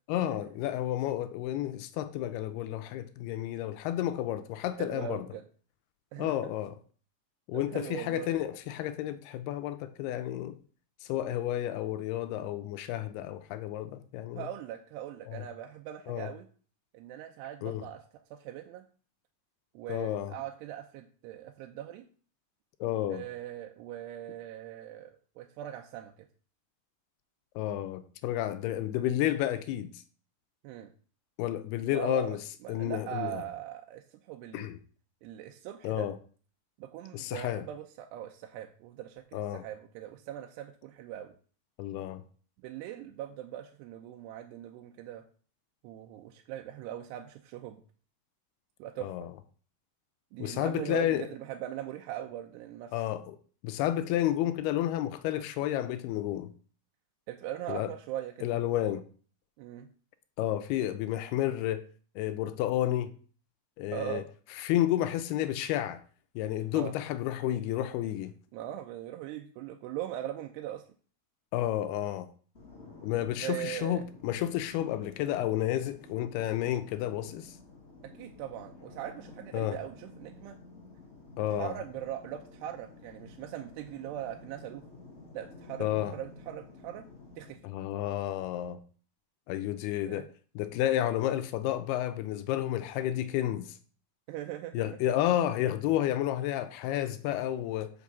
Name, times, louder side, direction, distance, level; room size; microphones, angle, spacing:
voice 1, 0.1-5.3 6.2-6.7 7.5-10.6 11.0-14.5 15.3-15.4 16.1-16.3 17.6-17.9 19.9-20.3 22.8-23.2 27.6-29.9 31.4-32.4 32.7-33.4 34.5-34.8 35.8-36.2 37.1-37.6 39.3-39.7 41.8-42.2 49.0-49.3 50.4-51.2 52.9-53.4 53.6-56.5 57.7-57.9 58.4-59.0 60.4-61.8 62.2-63.1 63.8-64.2 64.6-66.0 66.4-68.3 71.5-72.3 73.0-77.6 79.5-79.8 81.4-81.8 85.8-86.1 87.6-88.8 89.5-90.3 90.6-93.8 94.7-97.9, left 12 dB, 85° left, 2.6 m, -31 dB
voice 2, 4.8-5.4 6.1-6.4 7.5-8.4 14.4-16.5 16.9-18.0 18.3-18.9 19.7-22.1 23.1-25.1 25.4-26.1 30.6-30.9 31.9-34.7 35.2-36.1 36.8-41.3 42.6-45.2 45.8-47.8 48.8-49.1 50.3-53.0 57.3-58.6 59.6-59.9 63.9-64.3 66.7-66.9 68.5-70.8 73.4-74.0 78.0-80.6 81.6-84.9 85.3-87.0 87.4-87.6 90.1-90.3 94.3-94.9, right 12 dB, 90° right, 2.8 m, -40 dB
sound 1, 72.5-87.5, left 3 dB, 55° left, 0.7 m, -51 dB
6.4 x 6.0 x 7.1 m
omnidirectional pair, 4.7 m